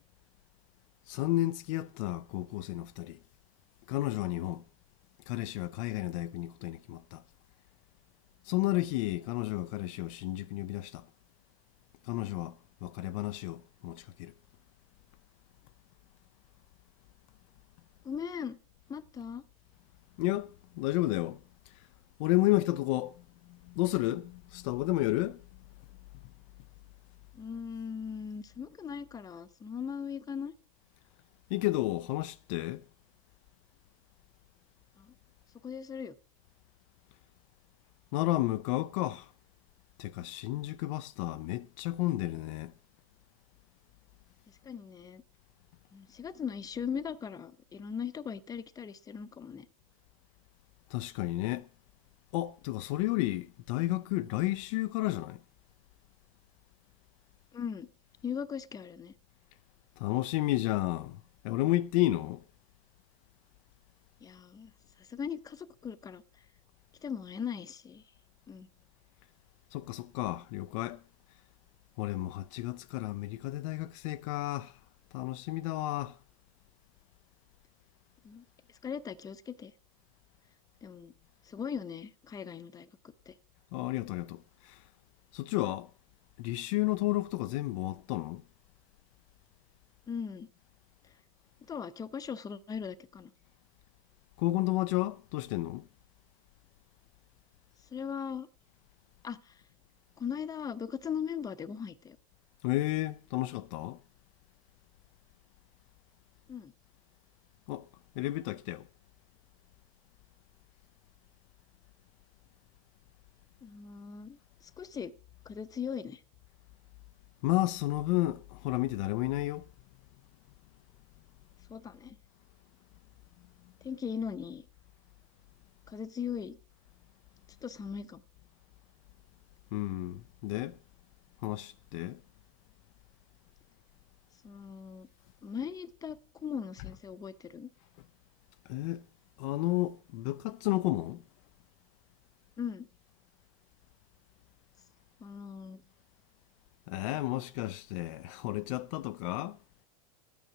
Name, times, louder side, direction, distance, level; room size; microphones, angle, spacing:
voice 1, 1.1-3.2 3.9-4.6 5.3-7.2 8.4-11.1 12.0-14.3 20.2-21.4 22.2-25.4 31.5-32.8 38.1-39.3 40.0-42.7 50.9-51.7 52.3-55.4 60.0-62.4 69.7-71.0 72.0-74.8 75.1-76.2 83.7-84.8 85.3-85.9 86.4-88.4 94.4-95.9 102.6-104.0 107.7-107.9 108.2-108.9 117.4-119.7 129.7-130.8 131.4-132.2 138.7-139.0 139.4-141.2 146.9-149.6, left 17 dB, 65° left, 0.5 m, -32 dB
voice 2, 18.0-18.6 18.9-19.4 27.3-30.5 35.0-35.1 35.6-36.1 44.6-45.2 45.9-49.7 57.5-57.9 58.2-59.1 64.2-64.7 65.0-66.2 67.0-68.0 68.5-68.7 78.2-79.7 80.8-81.1 81.4-83.3 90.1-90.5 91.7-93.3 97.9-98.5 99.2-99.6 100.2-102.2 106.5-106.7 113.6-115.1 115.4-116.2 121.7-122.2 123.8-124.6 125.9-126.6 127.6-128.2 134.4-135.1 135.4-137.7 142.6-142.9 145.2-145.8, left 7 dB, 20° left, 0.8 m, -39 dB
13.0 x 9.3 x 5.9 m
supercardioid pair, 115°, 18 cm